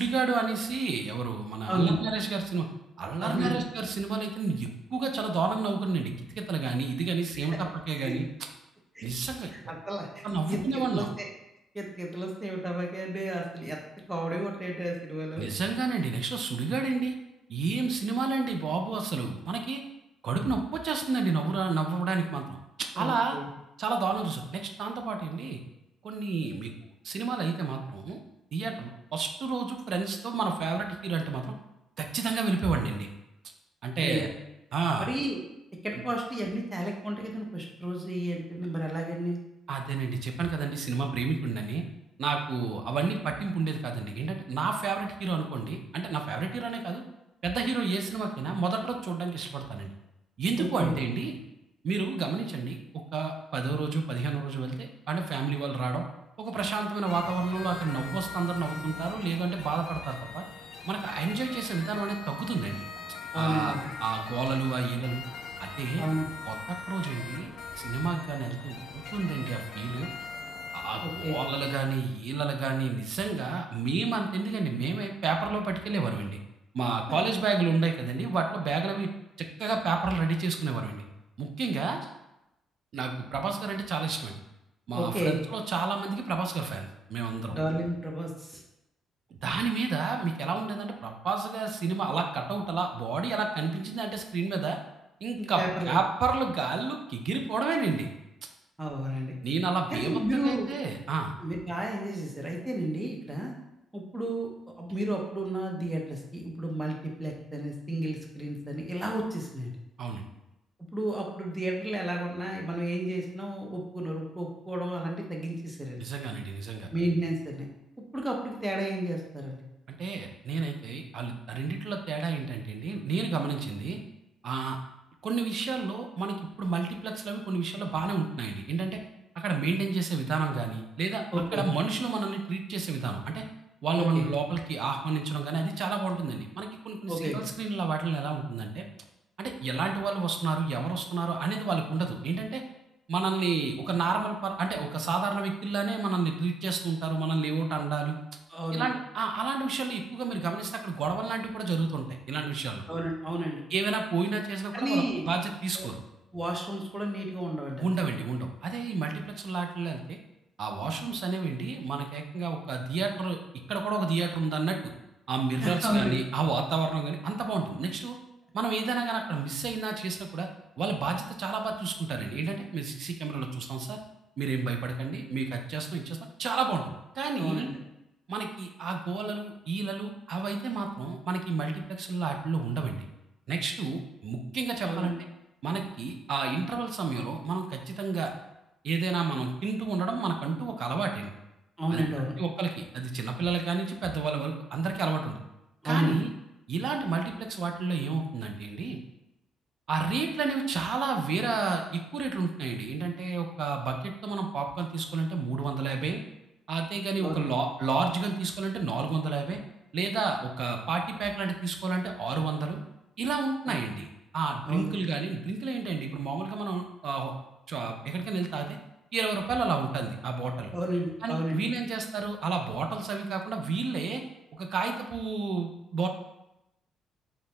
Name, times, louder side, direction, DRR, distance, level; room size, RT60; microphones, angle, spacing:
voice 1, 0.0-2.7 3.0-8.2 9.0-9.5 10.2-11.1 15.4-17.1 17.5-19.8 20.2-23.4 23.8-25.6 26.0-26.7 27.0-28.2 28.5-31.5 32.0-33.1 33.8-34.3 34.7-35.1 35.9-36.0 39.7-41.8 42.2-47.0 47.4-49.9 50.4-51.4 51.8-52.8 53.1-56.0 56.4-60.4 60.9-62.9 63.3-65.2 65.6-66.0 66.5-66.6 66.9-67.5 67.8-70.1 70.7-76.4 76.7-79.1 79.4-81.0 81.4-82.0 82.9-84.4 84.9-87.6 89.4-94.8 95.2-98.1 99.4-101.3 110.0-110.3 116.0-116.9 119.9-124.0 124.4-124.8 125.2-129.0 129.4-131.2 131.5-133.4 133.8-138.8 139.4-142.6 143.1-148.2 148.7-152.8 153.7-156.0 157.8-160.2 160.6-163.4 163.7-164.9 165.3-168.2 168.5-170.5 170.8-174.0 174.4-177.7 178.3-183.0 183.5-185.1 185.6-188.3 188.8-191.3 191.9-192.0 192.4-195.4 195.8-196.3 196.7-199.0 199.9-206.2 206.7-209.6 209.9-212.8 213.2-214.1 214.3-217.3 217.7-218.8 219.1-220.7 221.2-224.2 224.5-226.1, right 4 dB, 60° right, 4 dB, 0.3 m, -30 dB
voice 2, 1.7-2.0 3.2-3.6 7.9-8.2 8.9-9.1 9.7-10.2 10.5-11.3 11.7-13.8 14.1-15.5 23.0-23.5 34.0-34.3 35.0-35.4 35.8-39.4 50.6-50.9 63.3-63.9 66.0-66.3 71.0-71.4 77.1-77.2 84.9-85.4 87.5-88.6 95.4-96.0 98.8-99.3 99.9-100.7 101.4-103.5 103.9-104.5 104.7-109.7 110.9-116.0 116.9-117.7 118.1-119.6 131.3-131.6 134.0-134.3 137.1-137.4 148.5-148.9 152.9-153.6 154.7-155.2 155.8-155.9 156.3-157.9 165.6-166.2 177.4-177.7 184.8-185.1 191.8-192.3 195.8-196.2 207.2-207.5 213.7-213.8 214.6-215.0 220.7-221.7, right 1 dB, 15° right, -1 dB, 0.5 m, -32 dB
sound 1, 57.0-71.8, left 4 dB, 70° left, 0.3 m, -41 dB
2.6 x 2.0 x 3.1 m, 0.90 s
cardioid pair, 90°, 0 cm